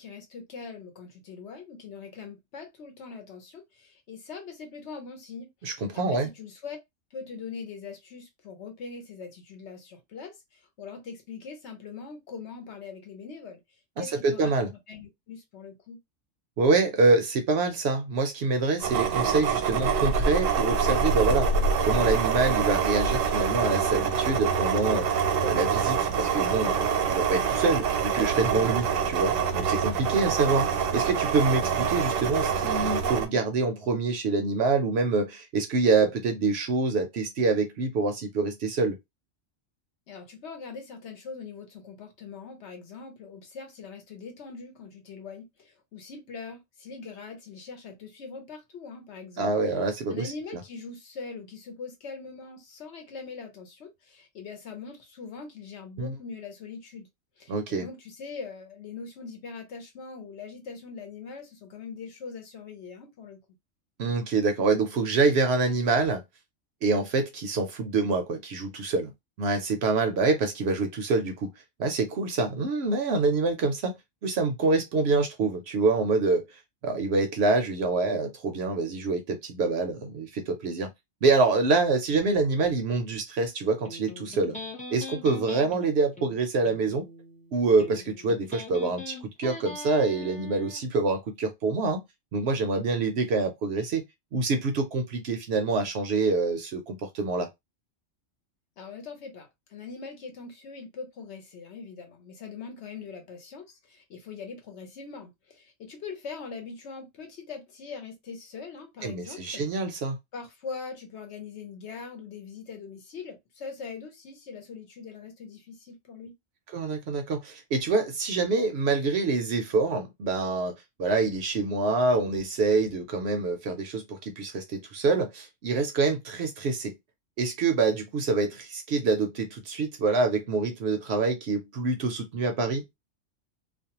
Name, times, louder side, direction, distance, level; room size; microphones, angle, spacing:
voice 1, 0.0-6.8 7.1-13.6 14.0-14.5 14.9-16.0 40.1-49.5 50.1-57.1 57.4-63.4 98.8-109.7 110.3-116.3, left 5 dB, 65° left, 0.9 m, -42 dB
voice 2, 5.6-6.3 14.0-14.7 16.6-21.5 21.8-39.0 49.4-50.6 56.0-56.2 57.5-57.9 64.0-66.2 66.8-69.1 69.4-71.5 71.8-73.9 74.2-76.4 76.8-80.9 81.2-84.6 84.9-87.0 87.5-92.0 92.3-94.0 94.3-97.5 109.0-110.2 116.7-120.7 121.0-126.9 127.4-132.8, right 3 dB, 65° right, 0.7 m, -26 dB
sound 1, 18.8-33.3, right 6 dB, 85° right, 1.0 m, -26 dB
Electric guitar, 83.8-90.8, left 2 dB, 10° left, 0.4 m, -42 dB
2.4 x 2.1 x 2.8 m
omnidirectional pair, 1.3 m